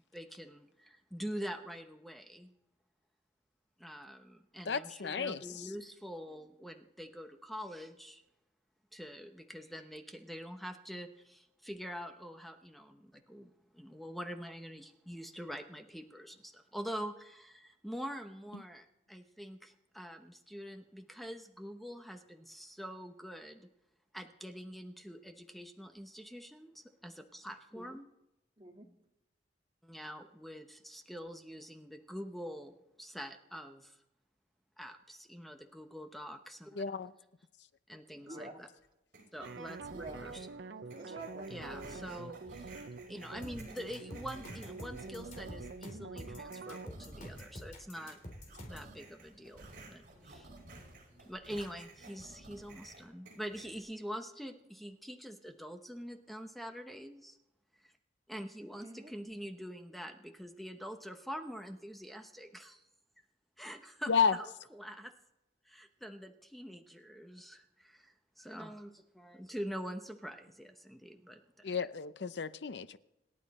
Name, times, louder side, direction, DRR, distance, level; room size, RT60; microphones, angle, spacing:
voice 1, 0.1-0.7 1.1-2.5 3.8-8.2 8.9-13.5 13.8-23.6 24.1-26.7 27.0-28.0 29.8-32.7 33.0-33.9 34.8-36.8 37.9-38.3 39.3-39.8 40.2-40.3 40.8-40.9 41.5-42.4 43.1-48.2 48.7-50.0 50.3-50.4 51.3-57.3 58.3-62.8 63.6-64.1 64.8-65.1 65.7-67.6 68.4-71.4 71.7-71.8, equal, ahead, 5 dB, 0.9 m, -45 dB
voice 2, 4.7-5.7 18.5-18.6 36.8-37.1 64.1-64.4 71.6-73.0, left 6 dB, 70° left, 14 dB, 0.6 m, -32 dB
voice 3, 28.6-28.9 38.1-38.7 39.9-40.3 40.9-42.2 58.8-59.1, right 1 dB, 30° right, 2 dB, 1.8 m, -48 dB
sound 1, 39.1-40.5 40.9-45.9 46.2-47.6 48.0-53.8, right 2 dB, 55° right, 5.9 m, -53 dB
sound 2, 39.4-46.9, right 4 dB, 85° right, 0.7 m, -47 dB
sound 3, 43.4-48.9, left 1 dB, 45° left, 3.4 m, -47 dB
27.5 x 11.0 x 4.2 m, 0.91 s
head